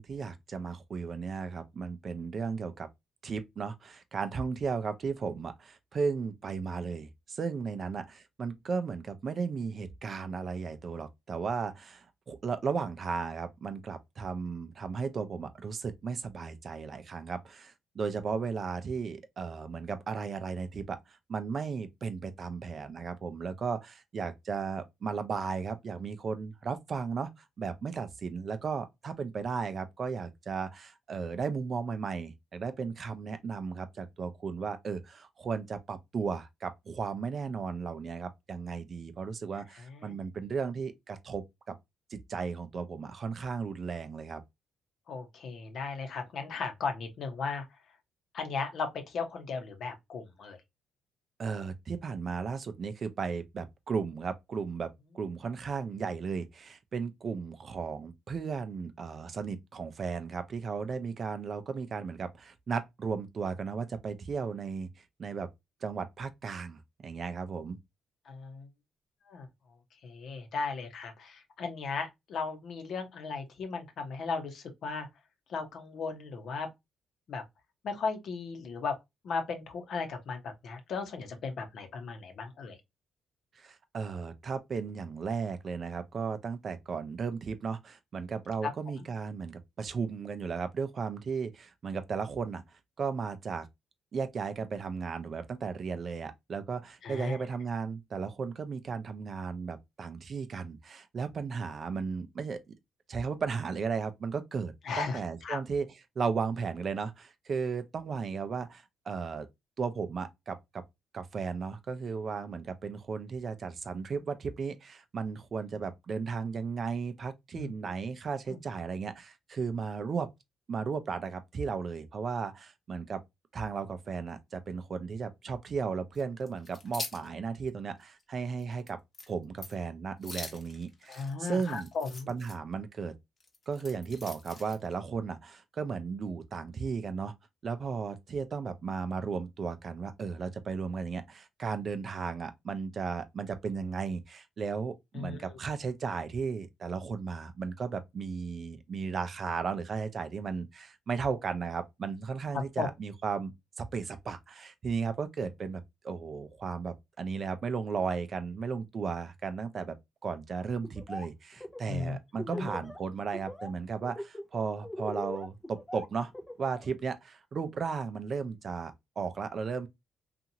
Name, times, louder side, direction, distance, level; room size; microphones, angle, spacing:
voice 1, 0.0-2.9 3.2-27.3 27.6-41.8 42.1-44.4 51.4-64.9 65.2-65.5 65.8-67.8 83.6-92.6 93.0-93.7 94.1-102.6 103.1-105.9 106.2-109.5 109.8-110.8 111.1-120.3 120.7-123.2 123.5-129.0 129.3-131.9 132.3-133.1 133.7-137.3 137.6-160.0 160.2-166.3 166.6-169.9, right 5 dB, 50° right, 0.4 m, -35 dB
voice 2, 45.1-47.7 48.3-50.6 68.3-68.7 69.3-69.5 70.0-75.1 75.5-76.7 77.3-77.4 77.8-79.0 79.2-82.8 97.0-97.4 104.8-105.6 117.6-117.7 118.5-118.6 131.1-132.3 145.1-145.6 152.8-152.9 161.9-162.7, left 4 dB, 65° left, 0.8 m, -36 dB
sound 1, 126.1-127.3 127.7-127.8 128.2-128.3 128.6-128.9 129.1-129.3 129.6-129.8 130.2-132.5 133.4-134.9, left 3 dB, 35° left, 1.0 m, -43 dB
Laughter, 160.8-161.3 161.6-163.0 163.3-163.7 164.0-166.9, equal, 10° left, 0.5 m, -40 dB
2.8 x 2.4 x 2.7 m
cardioid pair, 90°, 0 cm